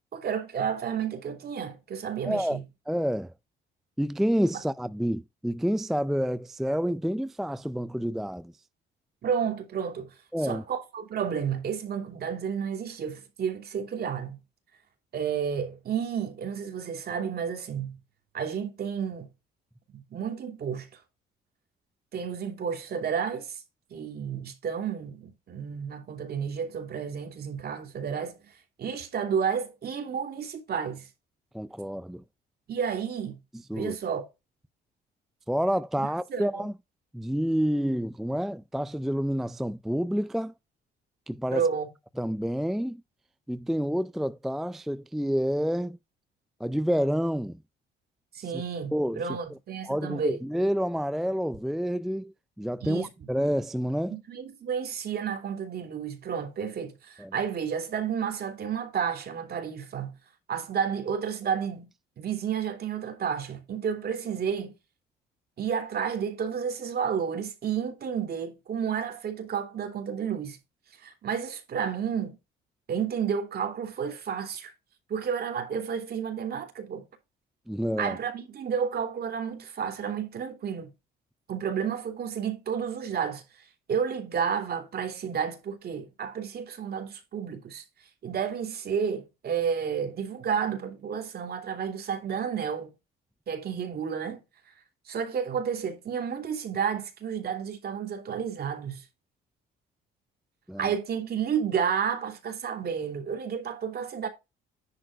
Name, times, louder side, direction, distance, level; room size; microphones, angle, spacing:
voice 1, 0.1-2.6 9.2-10.1 10.4-14.4 15.1-18.0 18.3-19.3 19.9-20.9 22.1-23.6 23.9-28.4 28.8-31.1 32.7-33.4 33.7-34.3 36.3-36.7 41.5-41.9 48.3-50.4 52.8-53.1 54.1-60.1 60.5-61.9 62.2-64.7 65.6-70.6 71.0-72.4 72.9-74.7 75.1-77.0 78.0-80.9 81.5-83.4 83.9-87.8 88.2-92.9 93.5-94.4 95.1-99.0 100.8-104.3, right 7 dB, 50° right, 3.1 m, -31 dB
voice 2, 2.2-2.6 2.9-3.3 4.0-8.5 10.3-10.6 31.5-32.2 33.7-34.0 35.5-36.7 37.1-40.5 41.3-41.6 42.2-43.0 43.5-46.0 46.6-47.6 48.5-48.6 48.9-49.2 49.8-54.2 57.2-57.3 77.7-78.2 100.7-100.9, equal, ahead, 0.4 m, -28 dB
10.5 x 4.4 x 4.8 m
cardioid pair, 105°, 20 cm